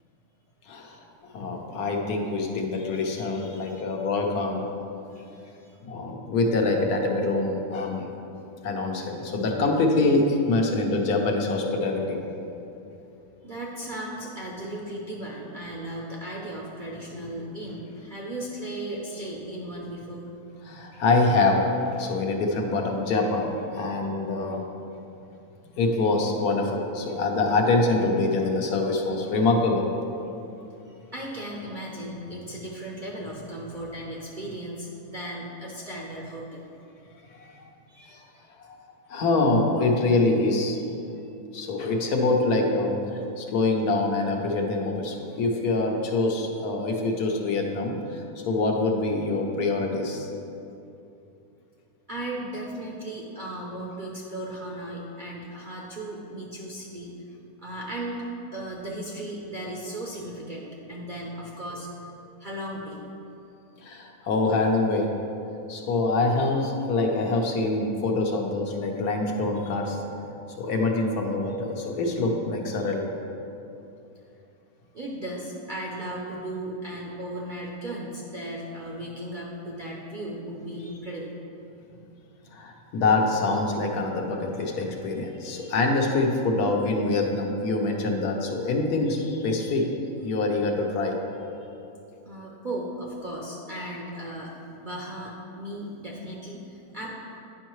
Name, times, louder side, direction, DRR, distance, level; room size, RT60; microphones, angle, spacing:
voice 1, 0.7-1.0 1.3-4.6 5.8-8.1 8.6-12.2 20.6-24.6 25.7-29.9 37.4-37.5 38.1-38.3 38.6-38.8 39.1-40.8 41.5-50.3 63.8-65.1 65.7-70.0 70.6-73.1 82.5-89.9 90.2-91.2, left 3 dB, 80° left, 2 dB, 1.3 m, -25 dB
voice 2, 2.9-3.8 5.1-5.8 13.4-20.4 31.1-36.7 37.9-38.1 52.1-57.2 57.6-58.2 58.5-62.1 62.4-63.0 74.9-81.4 85.4-85.7 91.6-91.7 92.2-97.1, right 1 dB, 50° right, -3 dB, 0.5 m, -36 dB
9.7 x 5.4 x 3.1 m, 2.8 s
omnidirectional pair, 1.6 m